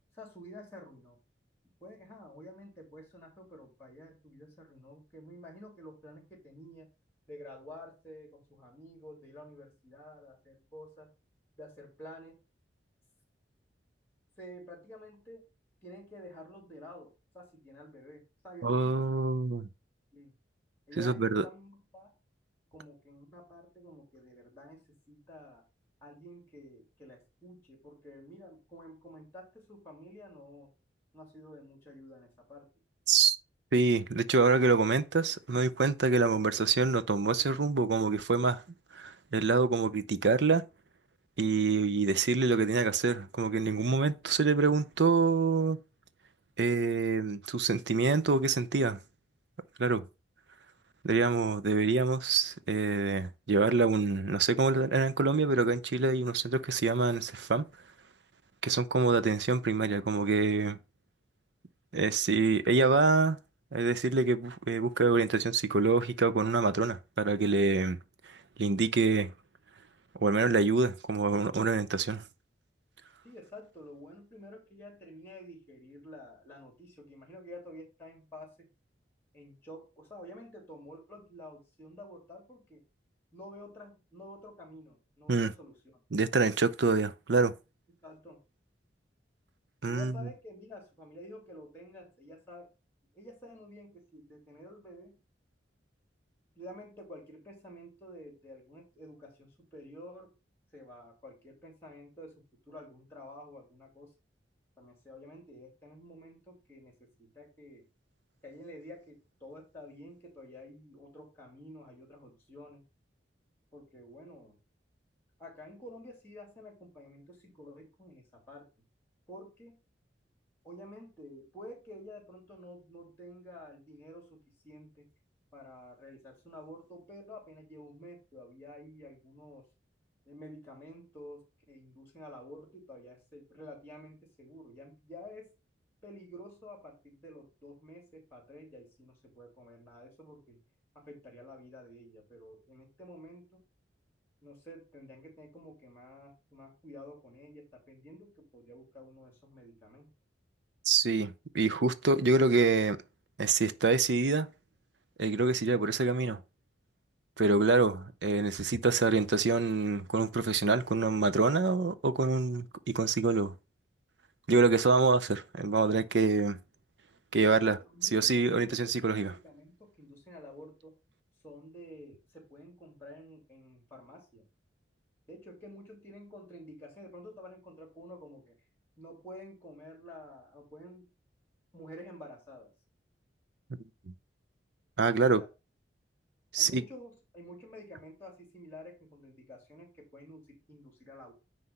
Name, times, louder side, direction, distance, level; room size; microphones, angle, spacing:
voice 1, 0.1-1.2 1.8-6.9 7.3-11.1 11.6-12.4 14.4-15.4 15.8-19.1 20.1-20.3 20.9-22.1 22.7-25.6 26.0-30.7 31.1-32.7 73.2-78.7 79.3-82.8 83.3-86.0 88.0-88.4 89.9-92.7 93.1-95.2 96.5-100.3 100.7-104.1 104.8-107.8 108.4-112.8 113.7-114.6 115.4-118.7 119.3-119.8 120.6-125.0 125.5-129.7 130.3-135.5 136.0-140.6 140.9-143.6 144.4-150.1 167.4-170.9 171.4-174.5 175.3-178.5 179.0-181.1 181.7-182.7 185.3-185.5 186.6-191.3, left 1 dB, 10° left, 3.2 m, -50 dB
voice 2, 18.6-19.7 21.0-21.4 33.1-33.4 33.7-38.6 38.9-40.6 41.4-45.8 46.6-49.0 49.8-50.0 51.0-57.6 58.6-60.8 61.9-63.4 63.7-68.0 68.6-69.3 70.2-72.2 85.3-85.5 86.1-87.5 89.8-90.1 150.9-153.0 153.4-154.5 155.2-156.4 157.4-162.7 162.9-163.5 164.5-166.6 167.3-167.8 168.1-169.3 185.0-185.4 186.5-186.8, right 4 dB, 70° right, 0.6 m, -26 dB
9.6 x 3.3 x 5.4 m
head